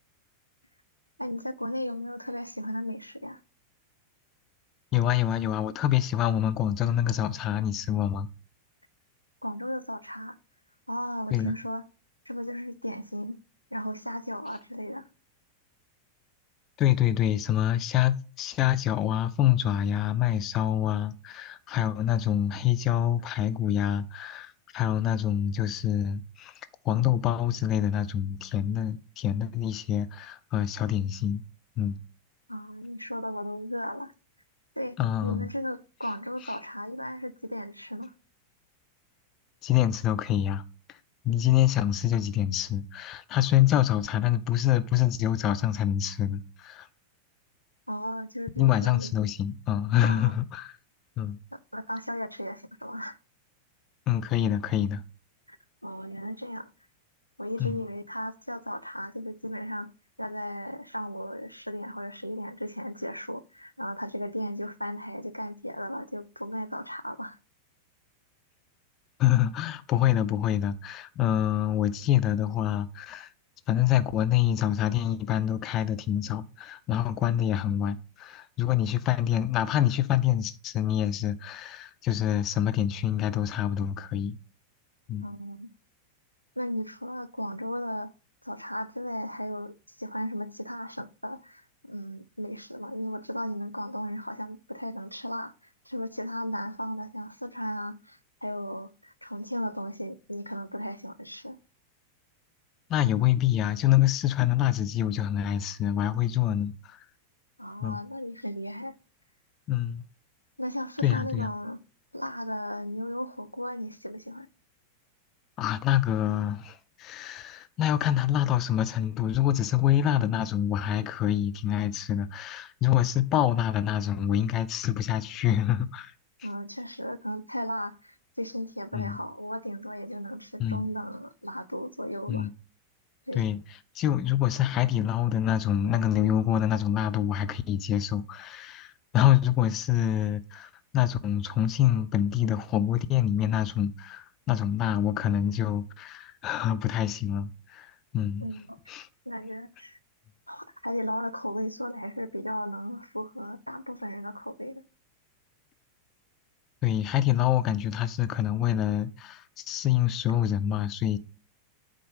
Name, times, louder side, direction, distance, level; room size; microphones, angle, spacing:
voice 1, 1.2-3.4 9.4-10.4 10.9-11.9 12.3-13.4 13.7-15.1 32.5-34.1 34.8-38.1 47.9-49.1 50.0-50.3 51.5-53.2 55.5-55.6 55.8-56.7 57.4-59.9 60.2-67.4 85.2-85.7 86.6-88.1 88.4-95.5 95.9-101.6 107.6-108.9 110.6-111.8 112.1-114.5 126.4-132.5 133.3-133.5 148.4-148.8 149.3-150.0 150.5-154.8, equal, 90° left, 0.4 m, -35 dB
voice 2, 4.9-8.3 11.3-11.5 16.8-31.4 31.8-32.0 35.0-35.5 39.6-40.6 40.9-41.0 41.2-46.9 48.6-50.8 51.2-51.4 54.1-55.0 57.6-57.8 69.2-73.3 73.7-84.4 85.1-85.3 102.9-107.0 107.8-108.0 109.7-110.0 111.0-111.5 115.6-126.1 128.9-129.2 130.6-130.9 132.3-132.5 133.3-133.6 133.9-148.5 148.9-149.1 156.8-161.2, left 11 dB, 35° left, 0.6 m, -26 dB
8.5 x 3.8 x 5.5 m
figure-of-eight pair, 90°, 0 cm